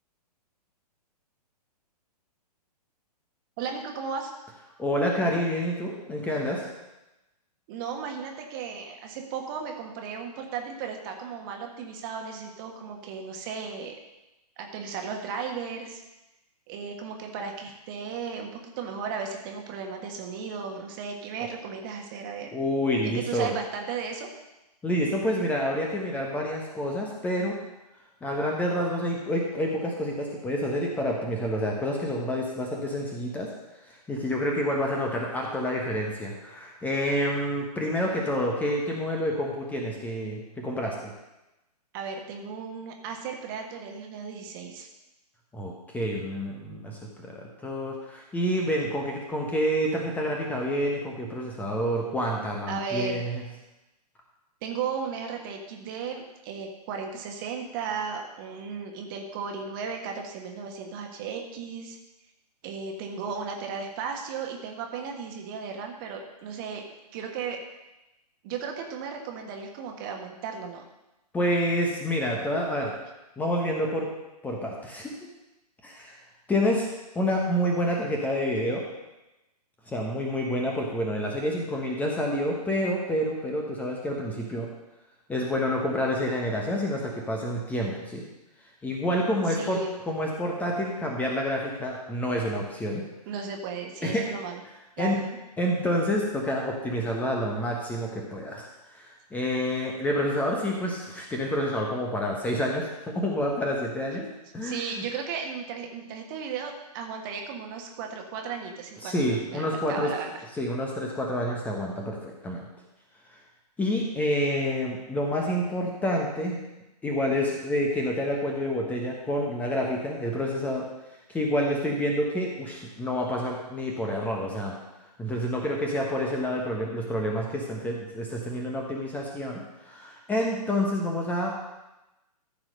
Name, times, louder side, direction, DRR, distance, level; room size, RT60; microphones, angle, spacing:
voice 1, 3.6-4.3 7.7-13.9 14.6-16.0 16.7-22.5 23.0-24.3 41.9-44.9 52.7-53.2 54.6-62.0 62.6-66.8 67.1-67.6 68.4-70.8 89.5-89.9 93.2-94.6 95.0-95.4 104.6-109.2 109.5-110.4, right 6 dB, 30° right, 2 dB, 1.6 m, -35 dB
voice 2, 4.8-6.7 22.5-23.5 24.8-27.6 28.2-33.5 33.9-41.1 45.5-53.4 71.3-72.9 73.4-74.1 74.4-75.1 75.8-76.2 76.5-76.9 77.1-78.8 79.9-84.7 85.3-88.2 88.8-89.8 90.1-93.0 94.0-94.3 95.0-95.2 95.6-104.2 104.5-104.9 109.0-110.1 110.5-112.7 113.8-116.6 117.0-120.9 121.3-124.7 125.2-131.5, equal, 5° left, -1 dB, 1.2 m, -28 dB
14.0 x 4.8 x 6.4 m, 0.98 s
figure-of-eight pair, 125°, 21 cm